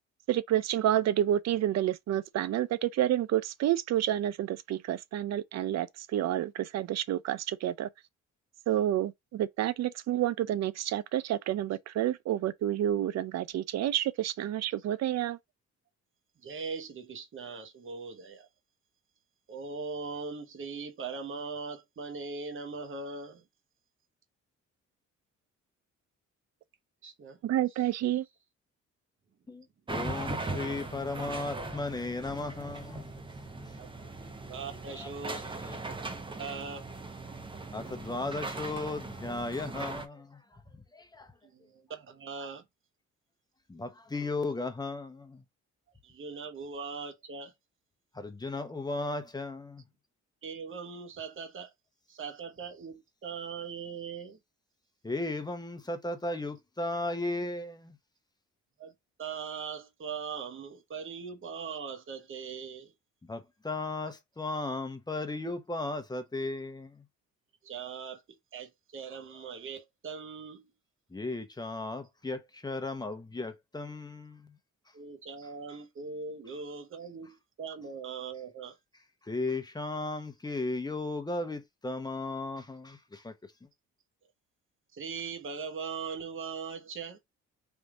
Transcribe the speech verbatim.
So, requesting all the devotees in the listeners panel that if you are in good space, to join us in the speakers panel and let's we all recite the shlokas together. So, with that, let's move on to the next chapter, chapter number twelve. Over to you, Rangaji. Jai Shri Krishna, Shubhodaya. Jai Shri Krishna, Shubhodaya. Om Shri Paramatmane Namaha. Bhartaji. Om Shri Paramatmane Namaha. Atha dvadashodhyayaha Bhakti Yogaha Arjuna Uvacha Arjuna Uvacha Evam Satata Satata Yuktaye Evam Satata Yuktaye Bhaktastvām Pariyupasate Bhaktastvām Pariyupasate Chapi Aksharam Avyaktam Ye Chapyaksharam Avyaktam Tesham Ke Yoga Vittamaha Tesham Ke Yoga Vittamaha. Krishna Krishna. Sri Bhagavan Uvacha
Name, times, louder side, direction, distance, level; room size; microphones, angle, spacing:
voice 1, 0.3-5.9 6.1-7.9 8.7-15.4 27.4-28.2, right 12 dB, 60° right, 0.5 m, -29 dB
voice 2, 16.4-18.5 19.5-23.4 27.0-27.4 27.7-28.2 33.8-33.9 34.5-35.4 35.8-36.9 41.4-42.6 46.0-47.5 50.4-51.7 52.1-54.4 58.8-58.9 59.2-62.9 64.0-64.1 67.6-68.2 68.5-70.7 74.9-78.8 84.9-87.2, right 5 dB, 45° right, 0.9 m, -40 dB
voice 3, 29.9-33.1 37.7-40.3 41.2-41.3 43.7-45.4 48.2-49.8 55.0-57.8 63.3-63.4 63.6-66.9 71.1-74.4 79.3-83.0 83.2-83.3, left 2 dB, 15° left, 0.9 m, -35 dB
sound 1, 29.9-40.0, right 2 dB, 15° right, 0.7 m, -39 dB
3.5 x 2.6 x 4.6 m
cardioid pair, 90°, 30 cm